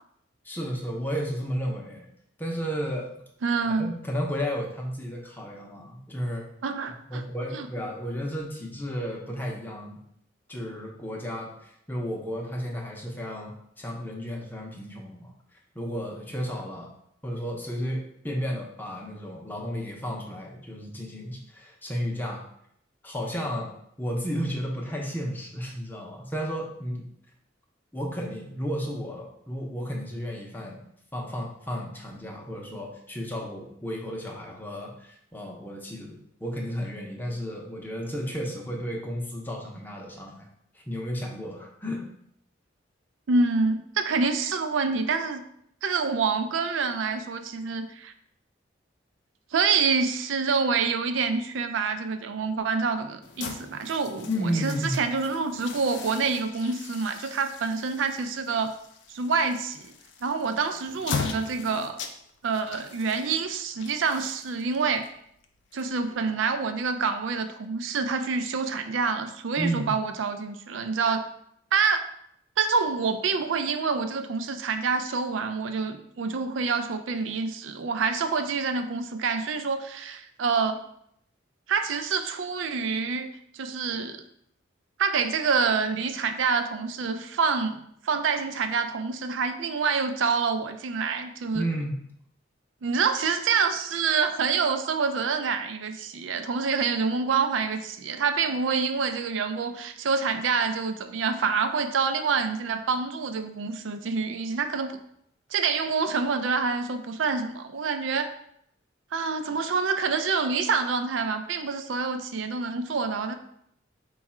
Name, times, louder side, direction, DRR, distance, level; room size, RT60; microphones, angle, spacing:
voice 1, 0.4-2.1 2.4-3.1 3.8-6.5 7.1-10.0 10.5-13.5 13.8-15.3 15.7-16.9 17.2-22.4 23.0-23.7 24.0-27.0 27.9-30.8 31.1-40.4 40.7-42.0 54.3-54.9 69.6-69.9 91.5-92.0, equal, 10° left, -1 dB, 0.6 m, -33 dB
voice 2, 3.4-3.9 6.6-7.2 7.5-7.7 43.3-45.4 45.8-48.1 49.5-58.7 59.1-59.9 60.2-62.0 62.4-65.1 65.7-71.2 71.7-72.0 72.6-80.8 81.7-83.3 83.5-84.2 85.0-91.6 92.8-105.0 105.5-108.3 109.1-113.3, right 5 dB, 80° right, 9 dB, 0.4 m, -27 dB
sound 1, 53.2-66.3, left 5 dB, 70° left, 0.4 m, -39 dB
4.6 x 2.3 x 4.2 m, 0.72 s
head